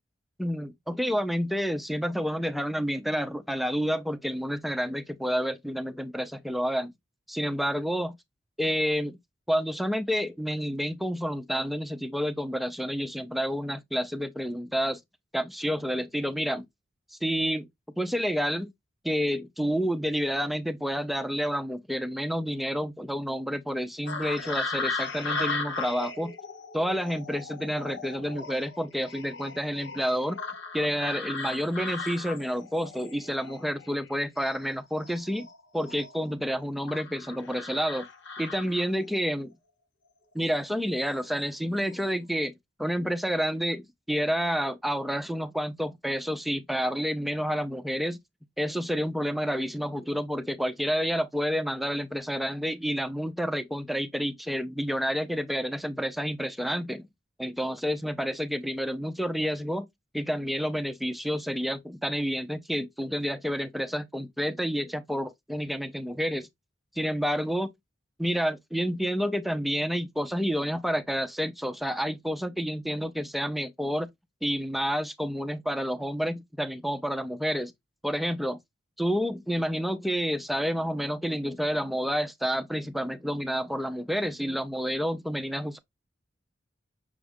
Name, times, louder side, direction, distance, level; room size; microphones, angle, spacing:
voice 1, 0.4-6.9 7.3-8.2 8.6-9.2 9.5-15.0 15.3-16.7 17.2-17.7 18.0-18.7 19.0-26.3 26.7-30.4 30.7-35.5 35.7-38.0 38.4-39.5 40.3-42.5 42.8-48.2 48.6-57.1 57.4-59.9 60.1-66.5 67.0-67.7 68.2-74.1 74.4-77.7 78.0-78.6 79.0-85.8, equal, ahead, 0.4 m, -29 dB
sound 1, 24.1-34.1 34.4-36.3 36.9-39.1 40.3-40.6 41.0-41.5 41.8-42.1, left 3 dB, 70° left, 1.0 m, -37 dB
6.2 x 2.3 x 3.4 m
head